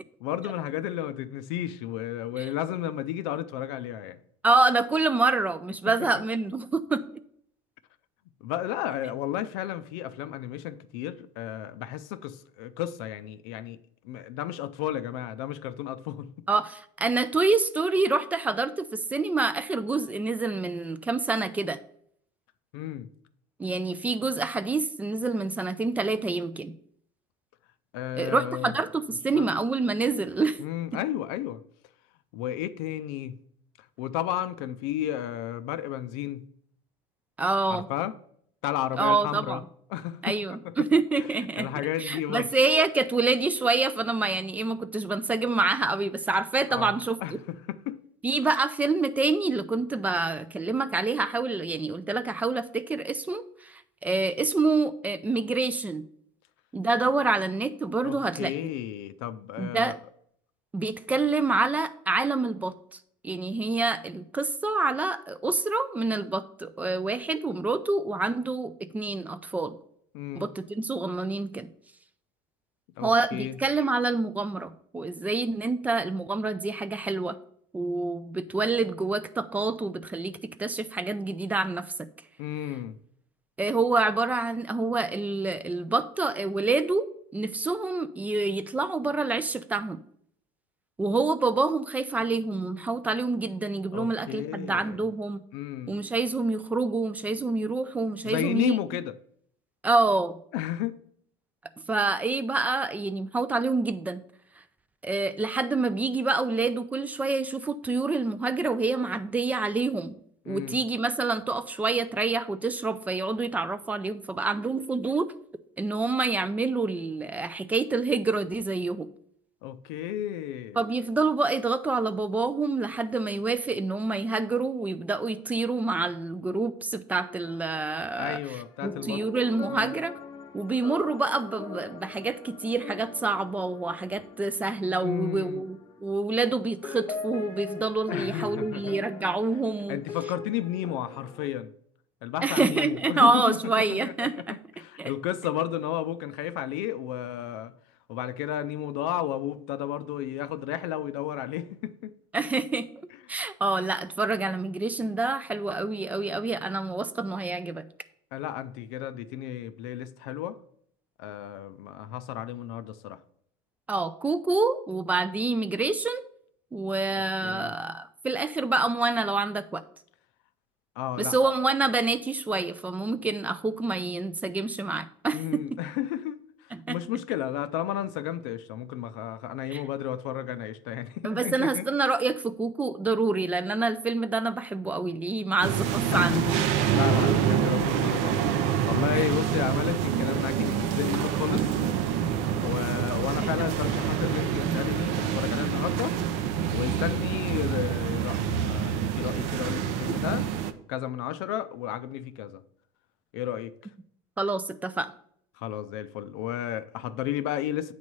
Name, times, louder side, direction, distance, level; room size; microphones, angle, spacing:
voice 1, 0.2-4.2 5.9-6.1 8.4-13.8 14.0-16.3 22.7-23.1 27.9-28.8 29.3-29.5 30.6-31.6 32.3-33.4 34.0-36.4 37.7-38.2 38.6-39.6 39.9-40.7 41.6-42.5 46.7-48.0 58.0-59.9 70.1-70.5 73.0-73.6 82.4-83.0 93.9-95.0 95.5-96.0 98.2-99.1 100.5-101.0 110.5-110.8 119.6-120.8 128.2-129.2 129.7-129.9 135.0-135.6 138.1-139.0 139.9-141.7 142.2-147.7 148.1-152.1 158.3-160.6 161.2-163.2 167.1-167.7 171.0-171.4 175.3-176.4 176.9-181.8 186.1-186.6 186.9-191.7 192.6-196.2 196.7-200.5 200.9-202.6 203.3-203.7 205.6-207.9, left 12 dB, 80° left, 0.5 m, -32 dB
voice 2, 4.4-7.0 16.5-21.8 23.6-26.7 28.1-30.6 37.4-37.9 39.0-39.6 40.2-41.7 42.0-47.4 48.2-56.0 56.7-58.7 59.6-60.0 60.7-62.7 63.2-69.7 70.3-71.7 73.0-77.4 77.7-81.9 83.6-90.0 91.0-95.4 95.9-98.8 99.8-100.4 101.9-104.2 105.0-110.2 110.5-115.3 115.8-119.1 120.8-128.4 128.8-130.1 130.5-140.0 142.4-144.6 145.0-145.1 152.3-152.9 153.3-157.8 163.9-166.2 166.7-169.8 171.2-175.6 176.9-177.0 179.7-179.8 181.2-186.4 193.1-193.5 204.4-205.1, right 3 dB, 10° right, 0.3 m, -27 dB
sound 1, 127.2-136.6 136.8-141.5, left 5 dB, 30° left, 0.7 m, -41 dB
sound 2, 185.6-200.7, right 9 dB, 65° right, 0.5 m, -26 dB
8.4 x 3.2 x 5.3 m
cardioid pair, 135°, 12 cm